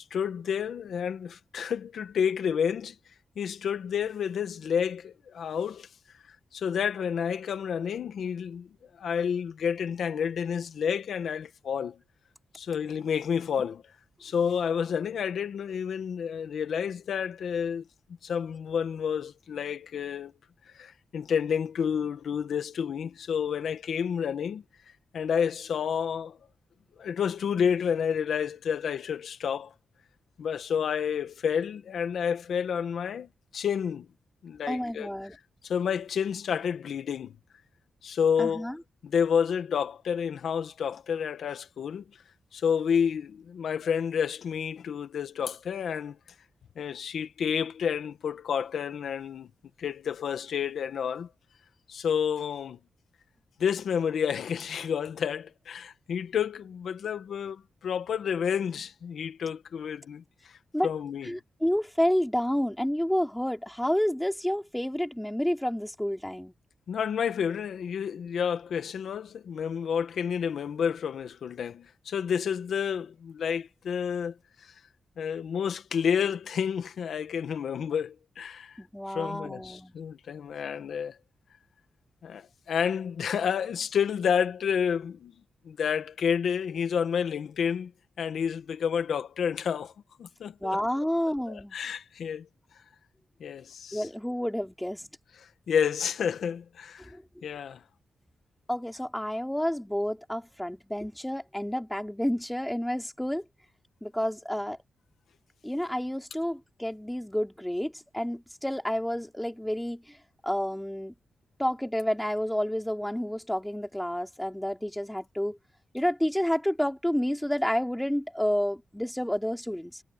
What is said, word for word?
stood there and to take revenge, he stood there with his leg out so that when I come running, he'll I'll get entangled in his leg and I'll fall. So he'll make me fall. So I was running. I didn't even uh, realize that uh, someone was like uh, intending to do this to me. So when I came running, and I saw, it was too late when I realized that I should stop. But so I fell, and I fell on my chin, Oh like my uh, God. so my chin started bleeding. So Uh-huh. there was a doctor, in-house doctor at our school. So we, my friend, rushed me to this doctor, and uh, she taped and put cotton and did the first aid and all. So this memory I can recall that he took, matlab, uh, proper revenge he took with But from me. you fell down and you were hurt. How is this your favorite memory from the school time? Not my favorite. You, your question was, mem- what can you remember from your school time? So this is the, like the uh, most clear thing I can remember from my Wow. school time, and uh, uh, and uh, still that uh, that kid, uh, he's on my LinkedIn and he's become a doctor now. Wow. Yes, Well, yes, who would have guessed? yes, yeah. Okay, so I was both a front bencher and a back bencher in my school because uh, you know I used to get these good grades and still I was like very um talkative, and I was always the one who was talking in the class, and the teachers had to, you know teachers had to talk to me so that I wouldn't uh, disturb other students.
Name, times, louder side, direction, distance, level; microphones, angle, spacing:
voice 1, 0.0-2.9 3.4-5.9 6.5-8.7 9.0-12.0 12.5-13.8 14.2-17.8 18.2-20.3 20.7-24.6 25.1-26.4 27.0-29.7 30.4-34.1 34.4-35.1 35.6-37.4 38.0-38.7 39.0-42.0 42.5-46.2 46.8-49.5 49.8-51.3 51.9-52.8 53.6-61.3 66.9-74.7 75.2-78.8 79.1-81.2 82.2-85.3 85.6-87.9 88.2-89.9 90.2-90.8 91.5-92.5 93.4-94.1 95.4-97.1 97.4-97.8, left 7 dB, 70° left, 1.4 m, -30 dB
voice 2, 34.7-35.4 38.4-38.8 60.7-60.9 61.2-66.5 78.8-79.9 90.6-91.8 93.9-95.1 97.0-97.2 98.7-103.4 104.0-104.8 105.6-110.2 110.4-111.1 111.6-115.6 115.9-120.0, equal, 5° left, 3.4 m, -30 dB
wide cardioid pair, 165°, 0 cm